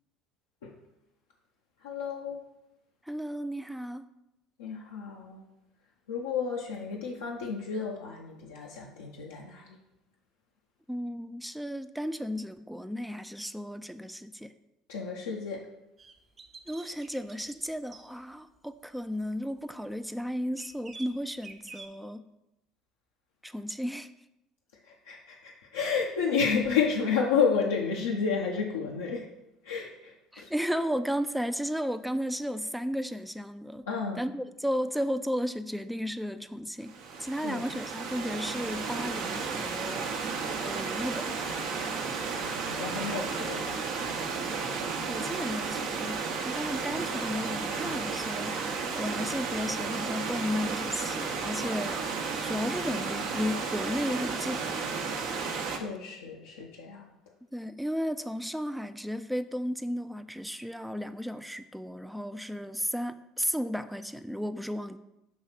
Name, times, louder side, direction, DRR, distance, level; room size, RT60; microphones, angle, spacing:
voice 1, 1.8-2.4 4.6-5.4 6.1-9.8 14.9-15.6 24.8-29.3 29.6-30.5 33.9-34.2 37.4-37.6 42.3-43.8 55.7-57.2, left 6 dB, 85° left, -3 dB, 0.6 m, -31 dB
voice 2, 3.1-4.1 10.9-14.5 16.7-22.2 23.4-24.1 30.3-33.9 34.2-36.9 37.2-40.1 40.6-41.3 45.1-48.6 48.9-52.1 52.4-54.6 57.5-65.0, equal, ahead, 10 dB, 0.4 m, -34 dB
sound 1, 16.0-18.1 20.6-21.9, right 4 dB, 35° right, 0.7 m, -48 dB
Stream / Liquid, 36.9-55.8, right 5 dB, 65° right, 0.8 m, -33 dB
6.1 x 3.1 x 5.8 m, 0.90 s
hypercardioid pair, 70°, 0 cm